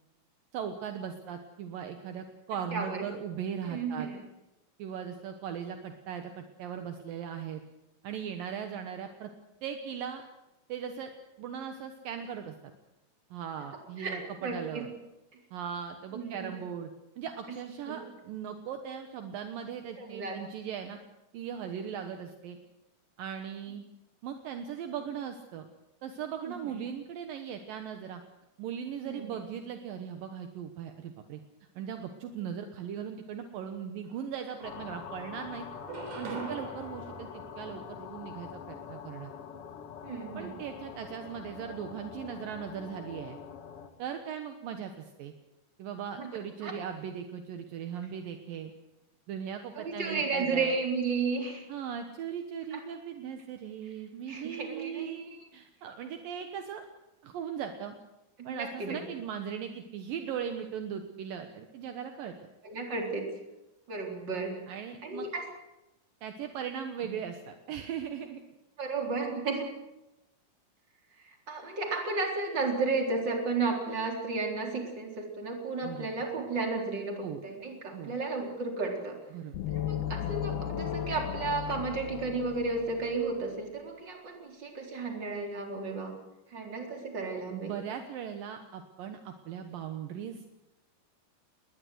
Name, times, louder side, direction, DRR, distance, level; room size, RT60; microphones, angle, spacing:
voice 1, 0.5-4.1 4.8-7.6 8.0-9.3 9.6-10.2 10.7-11.1 11.4-12.5 13.3-14.9 15.5-16.9 17.2-21.0 21.3-22.6 23.2-23.8 24.2-25.7 26.0-28.2 28.6-31.4 31.8-35.7 36.2-39.3 40.4-43.4 44.0-45.3 45.8-48.7 49.3-50.8 51.7-55.3 55.5-56.9 57.2-58.0 58.4-62.3 64.7-65.3 66.2-68.4 75.8-76.1 77.2-77.4 77.9-78.1 79.3-79.5 87.5-90.6, right 8 dB, 70° right, 7 dB, 2.8 m, -39 dB
voice 2, 2.7-3.0 3.6-4.2 14.0-14.9 16.1-16.5 17.9-18.0 20.0-20.4 26.4-26.5 29.0-29.4 36.3-36.5 40.0-40.6 46.2-46.3 46.6-46.7 49.7-51.7 52.7-52.8 54.3-55.4 58.4-59.0 62.6-63.2 63.9-64.5 65.0-65.4 68.8-69.7 71.3-79.2 79.7-86.1 86.5-87.7, right 3 dB, 30° right, 2 dB, 4.3 m, -33 dB
sound 1, 34.1-34.2 34.5-35.3 35.7-38.3, right 4 dB, 85° right, 5.0 m, -44 dB
sound 2, 34.6-43.9, left 7 dB, 55° left, 1.8 m, -44 dB
sound 3, 79.5-83.3, left 10 dB, 85° left, 3.3 m, -35 dB
20.5 x 20.0 x 8.0 m, 0.95 s
omnidirectional pair, 4.3 m